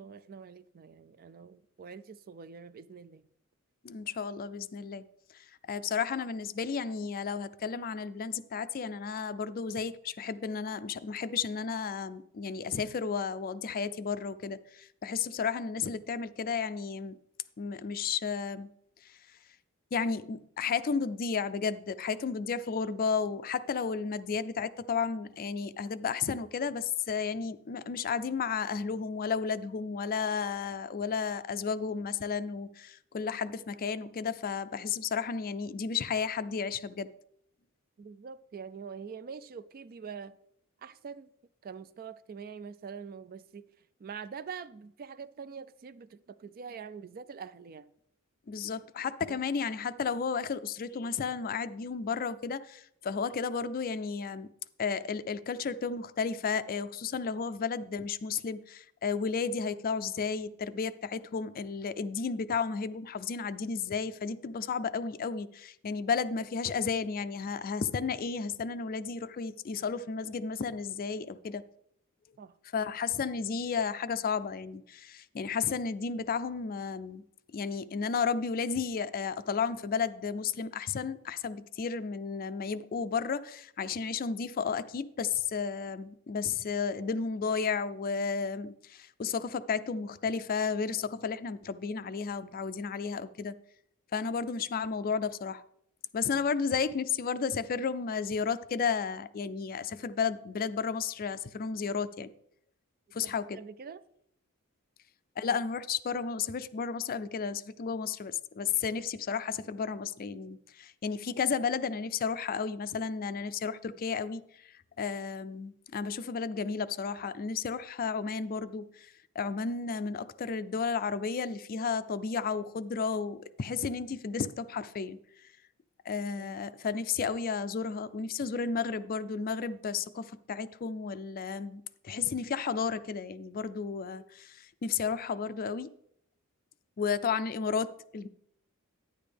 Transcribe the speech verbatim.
احنا وعيلتنا يعني انا وعيلتي الصغيره باذن الله. إن شاء الله بإذن الله. آآ بصراحة أنا بالنسبة لي يعني لو هاتكلم عن الplans بتاعتي، يعني أنا برضه زيِّك مش باحب إن أنا مش ما احبش إن أنا يعني أسافر و وأقضّي حياتي برّه وكده. باحس بصراحة إن الناس اللي بتعمل كده يعني م مش يعني حياتهم بتضيع بجد، حياتهم بتضيع في غُربة، وحتى لو الماديات بتاعتها طبعًا يعني هتبقى أحسن وكده، بس يعني م مش قاعدين مع أهلهم ولا ولادهم ولا ولا أزواجهم مثلًا، وكل حد في مكان وكده، فباحس بصراحة إن يعني دي مش حياة حد يعيشها بجد. بالضبط، يعني هو هي ماشي أوكي بيبقى أحسن كمستوى اجتماعي مثلًا وبس، مع ده بقى ب في حاجات تانية كتير بتفتقديها يعني بالذات الأهل يعني. بالضبط، حتى كمان يعني حتى لو هو واخد أسرته مثلًا وقاعد بيهم برّه وكده، فهو كده برضه يعني آآ ال الculture بتبقى مختلفة، آآ وخصوصًا لو هو في بلد مش مسلم، آآ ولادي هيطلعوا إزاي، التربية بتاعتهم، ال الدين بتاعهم هيبقوا محافظين على الدين إزاي، فدي بتبقى صعبة أوي، أوي، يعني بلد ما فيهاش أذان يعني ه هاستنى إيه، هاستنى إن ولادي يروحوا يص يصلّوا في المسجد مثلًا إزاي أو كده. صح. فحاسة إن دي حاجة صعبة يعني، يعني حاسة إن الدين بتاعهم آمم، يعني إن أنا أربّي ولادي آآ أطلّعهم في بلد مسلم أحسن، أحسن بكتير من ما يبقوا برّه عايشين عيشة نضيفة آه أكيد، بس آه بس آه دينهم ضايع و والثقافة بتاعتهم مختلفة غير الثقافة اللي إحنا متربيين عليها ومتعودين عليها أو كده، فأنا برضه مش مع الموضوع ده بصراحة. بس أنا برضه زيِّك نِفْسي برضه أسافر لهم زيارات كده، يعني أسافر بلد بلاد برّه مصر أسافر لهم زيارات يعني. أنتِ فُسحة سافرتِ وكده. قبل كده؟ لأ أنا ما رُحتش برّه م ما سافرتش برّه مصر قبل كده، أنا سافرت جوّه مصر بس، بس نِفْسي بصراحة أسافر برّه مصر يعني، يعني في كذا بلد أنا نِفْسي أروحها أوي، مثلًا أنا نِفْسي أروح تركيا أوي، آمم، أنا باشوفها بلد جميلة بصراحة، نِفْسي أروح عمان برضه، عمان من أكتر الدول العربية اللي فيها طبيعة وخُضرة وتحسّي إن أنتِ في الديسكتوب حرفيًا. آآ فنِفْسي أوي أزورها، ونِفْسي أزور المغرب برضه، المغرب الثقافة بتاعتهم وال تحسّي إن فيها حضارة كده يعني برضه نِفْسي أروحها برضه أوي، وطبعًا الإمارات ال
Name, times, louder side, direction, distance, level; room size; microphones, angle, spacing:
voice 1, 0.0-3.3 38.0-40.4 40.8-41.3 41.6-43.7 44.0-47.9 49.3-49.4 72.4-72.5 103.2-104.0 126.4-126.6, right 6 dB, 40° right, 0.3 m, -45 dB
voice 2, 3.8-5.0 5.3-17.2 17.6-18.7 19.0-19.2 19.9-37.1 48.5-54.5 54.8-71.6 72.7-77.2 77.5-93.5 94.1-95.6 96.1-102.3 103.1-103.6 105.4-125.2 126.1-135.9 137.0-138.3, left 5 dB, 40° left, 0.4 m, -33 dB
10.5 x 9.8 x 3.4 m
head